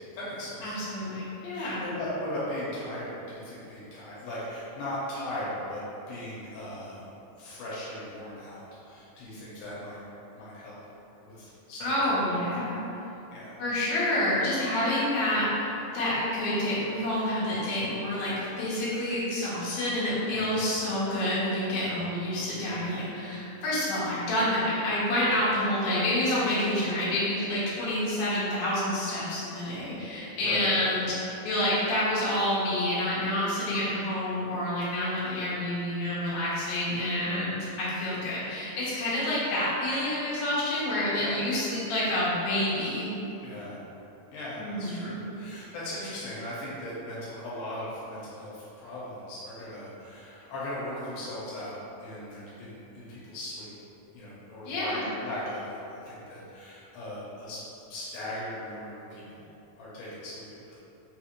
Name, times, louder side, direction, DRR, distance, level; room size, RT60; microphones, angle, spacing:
voice 1, 0.0-0.8 1.5-7.1 7.4-10.0 10.3-10.8 11.2-12.5 12.9-13.5 20.3-20.6 21.7-22.0 22.6-22.9 30.4-30.7 41.1-41.4 43.4-43.8 44.3-53.7 54.1-55.0 55.2-57.6 57.9-59.5 59.8-60.8, left 1 dB, 85° left, -8 dB, 2.6 m, -38 dB
voice 2, 0.6-1.9 11.8-12.9 13.6-43.1 44.6-45.2 54.7-55.0, left 1 dB, 65° left, -10 dB, 2.4 m, -28 dB
5.6 x 2.4 x 2.9 m, 3.0 s
omnidirectional pair, 4.2 m